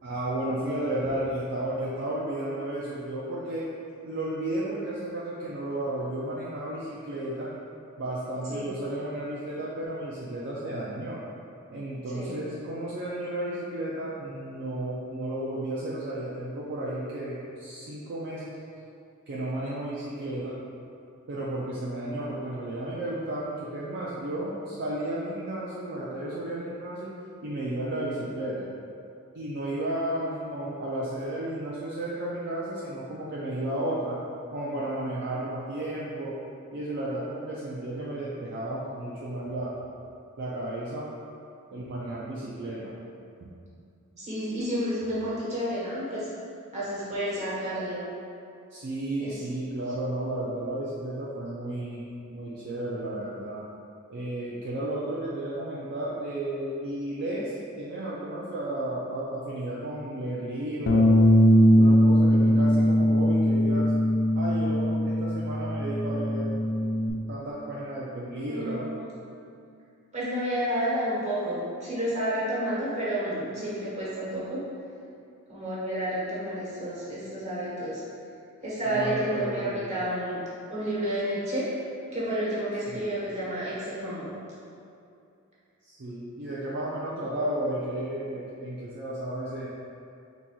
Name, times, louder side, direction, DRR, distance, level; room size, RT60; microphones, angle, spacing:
voice 1, 0.0-3.7 4.0-7.5 8.0-11.2 11.7-18.6 19.3-20.6 21.3-27.1 27.4-28.7 29.3-34.2 34.5-36.4 36.7-39.8 40.4-41.1 41.7-42.9 43.4-43.5 48.7-53.6 54.1-61.2 61.7-63.9 64.4-66.6 67.3-68.9 78.9-79.9 82.9-83.0 85.8-89.7, right 1 dB, 50° right, -6 dB, 0.4 m, -33 dB
voice 2, 12.1-12.4 44.2-46.3 46.7-48.1 49.2-49.3 68.5-69.1 70.1-74.6 75.5-78.0 78.6-80.4 80.7-81.7 82.1-84.3, equal, 30° right, -8 dB, 1.2 m, -30 dB
Bass guitar, 60.9-67.1, equal, 50° left, 0.4 m, -21 dB
4.4 x 4.0 x 2.3 m, 2.5 s
head